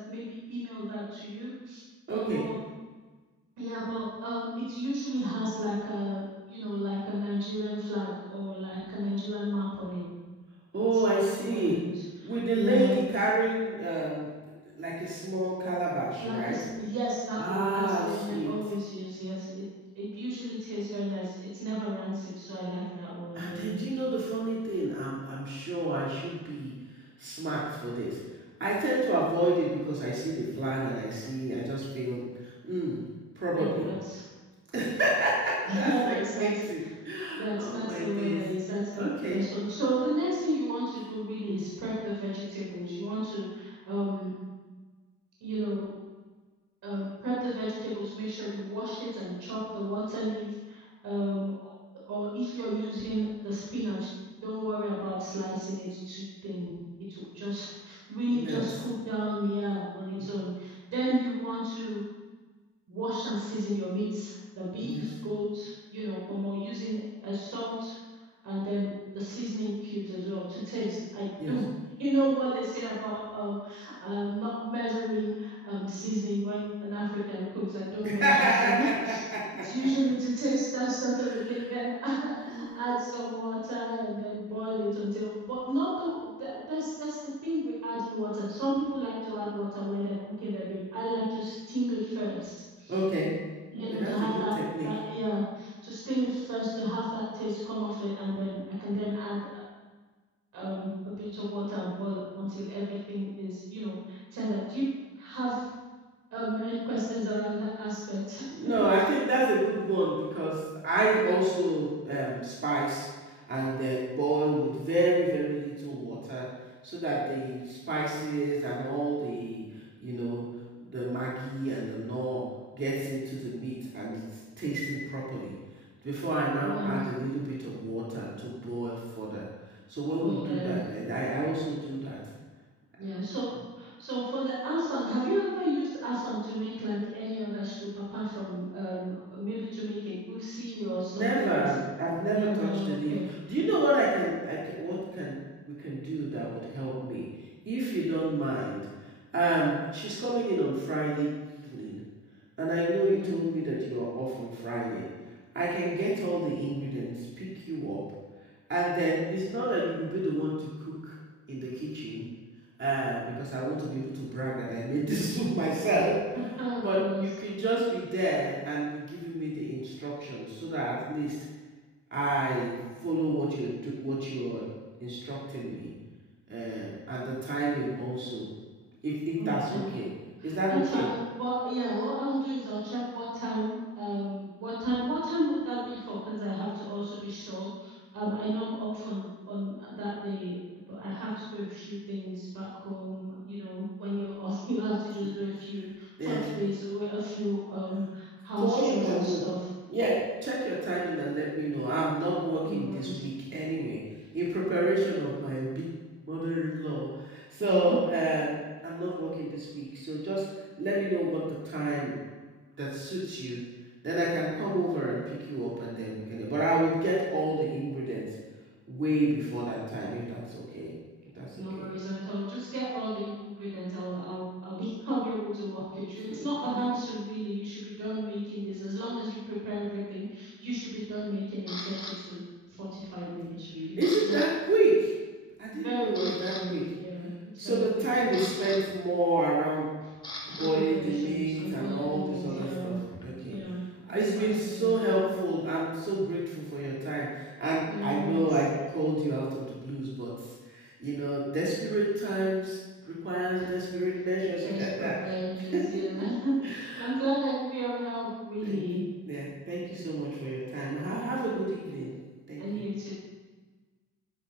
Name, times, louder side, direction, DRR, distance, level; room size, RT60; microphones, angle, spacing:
voice 1, 0.0-2.6 3.6-10.0 10.9-13.0 15.0-15.1 16.2-19.6 19.9-23.7 33.5-34.2 35.7-36.5 37.3-44.3 45.4-45.9 46.8-51.7 52.1-54.1 54.4-56.8 57.1-62.0 62.9-68.0 68.4-71.6 72.0-79.3 79.6-92.5 92.8-92.9 93.7-94.5 94.8-99.6 100.5-104.9 105.2-105.7 106.3-108.8 126.6-127.1 130.2-130.8 133.0-133.5 133.7-141.7 142.3-143.6 153.1-153.3 165.9-166.0 166.3-167.2 179.4-179.9 180.4-199.6 202.6-203.2 207.6-208.0 221.5-232.4 232.7-234.4 235.7-237.8 238.2-238.5 240.6-243.0 243.3-243.8 244.4-244.9 245.3-245.4 247.9-248.5 254.6-259.1 262.6-263.1, equal, 80° right, -5 dB, 4.2 m, -33 dB
voice 2, 2.1-2.4 10.7-11.7 12.2-14.3 14.6-16.5 17.4-18.5 23.3-26.7 27.2-33.0 33.4-33.9 34.7-38.4 39.0-39.4 41.5-41.8 58.3-58.6 64.8-65.0 71.4-71.5 78.0-79.6 82.5-82.7 92.9-93.3 93.9-94.3 94.7-94.9 108.6-116.4 116.8-120.4 120.8-122.4 122.8-124.2 124.6-125.5 126.0-129.5 129.9-132.2 141.1-145.3 145.6-147.3 147.7-152.0 152.6-155.0 155.5-158.0 158.7-161.1 161.5-162.3 162.8-166.1 166.8-171.3 172.1-174.7 175.0-175.9 176.5-178.5 179.0-180.1 180.4-181.0 196.2-196.4 198.6-199.4 199.9-204.0 204.3-205.9 206.2-212.2 212.8-213.6 214.0-218.3 218.9-220.9 221.3-221.9 234.0-235.1 235.6-236.8 237.6-239.9 240.6-242.9 243.2-243.6 244.1-252.8 253.0-255.2 255.7-256.2 256.6-257.1 258.6-258.8 259.3-262.1 262.5-262.6, right 2 dB, 40° right, -5 dB, 3.7 m, -30 dB
Camera, 231.7-232.1 232.7-233.1 233.4-234.5 234.7-235.0 235.5-235.6 236.0-236.6 237.8-240.7 241.0-243.6, left 1 dB, 15° left, 2.9 m, -41 dB
11.5 x 11.5 x 4.2 m, 1.3 s
cardioid pair, 90°, 30 cm